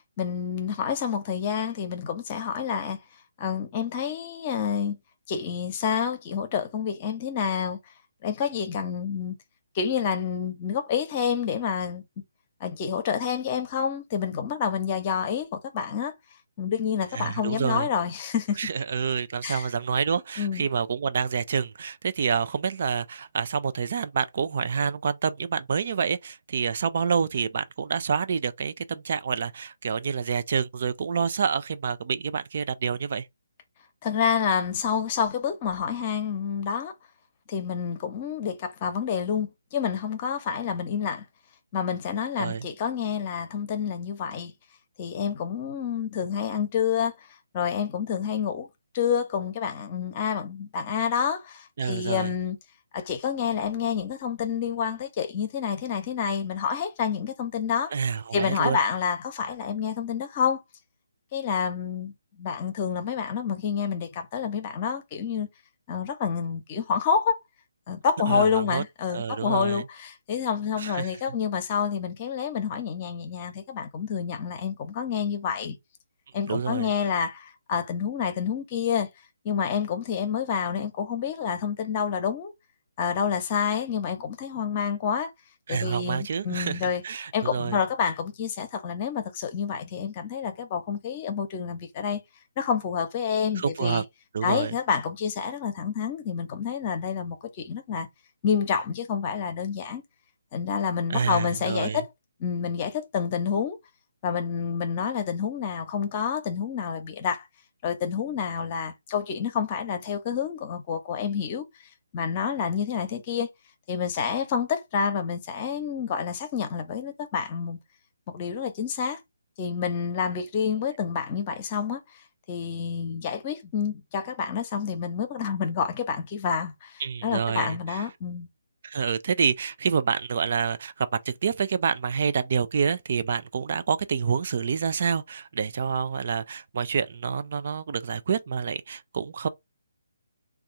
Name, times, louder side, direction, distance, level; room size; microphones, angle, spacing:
voice 1, 0.2-3.0 3.4-5.0 5.3-7.8 8.2-9.3 9.7-12.0 12.6-16.1 16.6-18.6 19.4-19.7 20.4-20.6 34.0-36.9 37.5-41.2 41.7-44.5 45.0-47.3 47.5-48.7 48.9-52.6 52.9-57.9 58.3-60.6 61.3-65.5 65.9-67.4 67.9-75.7 76.3-79.1 79.4-82.5 83.0-85.3 85.7-87.0 87.3-92.2 92.6-94.0 94.4-98.1 98.4-100.0 100.5-102.1 102.4-103.8 104.2-107.5 107.8-111.6 112.1-113.5 113.9-117.8 118.3-119.2 119.6-122.0 122.5-128.5, left 7 dB, 30° left, 0.8 m, -28 dB
voice 2, 17.1-17.9 18.6-33.3 42.4-42.7 51.8-52.3 57.9-58.8 68.3-68.8 69.1-69.8 70.8-71.1 76.5-76.9 85.7-87.8 93.6-94.0 94.3-94.7 101.1-102.0 127.0-128.1 128.8-139.5, right 6 dB, 50° right, 0.4 m, -27 dB
3.4 x 2.4 x 4.0 m
figure-of-eight pair, 145°, 0 cm